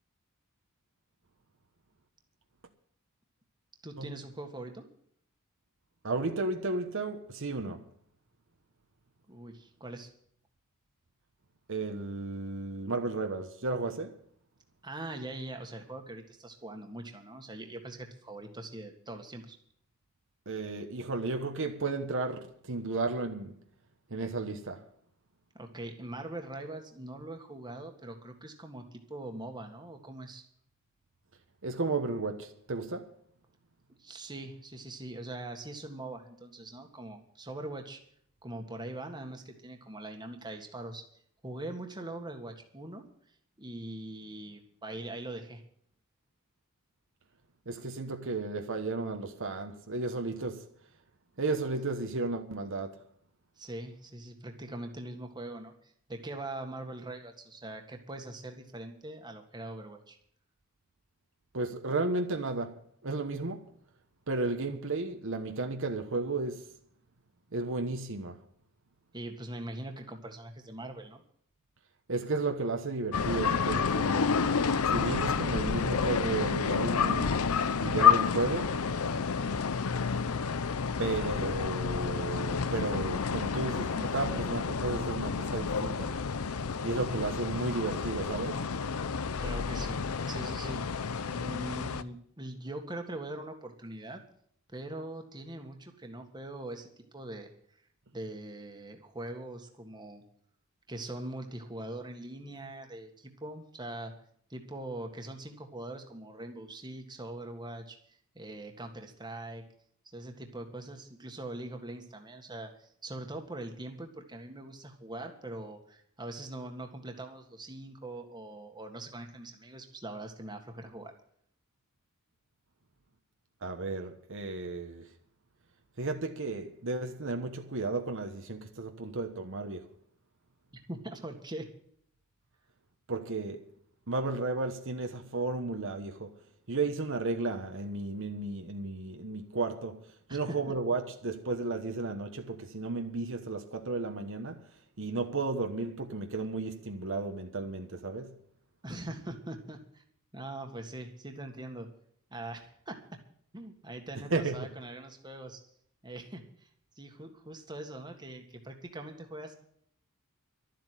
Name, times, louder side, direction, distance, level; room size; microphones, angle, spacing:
voice 1, 3.8-4.8 9.3-10.1 14.8-19.6 25.5-30.4 34.0-38.0 38.4-41.0 41.4-43.0 43.6-45.6 53.6-55.7 56.1-60.2 69.1-71.2 89.4-94.2 94.7-97.5 98.1-100.2 100.9-104.1 104.5-108.0 108.3-109.6 110.0-121.1 130.9-131.7 140.3-140.6 148.8-150.0 150.3-151.9 152.3-153.2 153.5-155.6 156.0-156.7 157.0-159.6, right 1 dB, 20° right, 1.8 m, -42 dB
voice 2, 6.0-7.8 11.7-14.2 20.5-23.6 24.1-24.9 31.6-33.1 47.7-50.7 51.4-53.0 61.5-63.7 64.3-66.7 67.5-68.4 72.1-74.3 74.9-77.4 77.8-78.8 81.0-86.2 86.8-88.6 123.6-125.1 126.0-129.9 133.1-133.6 134.1-136.3 136.7-148.3 154.3-154.7, right 3 dB, 60° right, 1.2 m, -33 dB
sound 1, 73.1-92.0, left 6 dB, 75° left, 0.7 m, -30 dB
12.5 x 7.7 x 9.9 m
head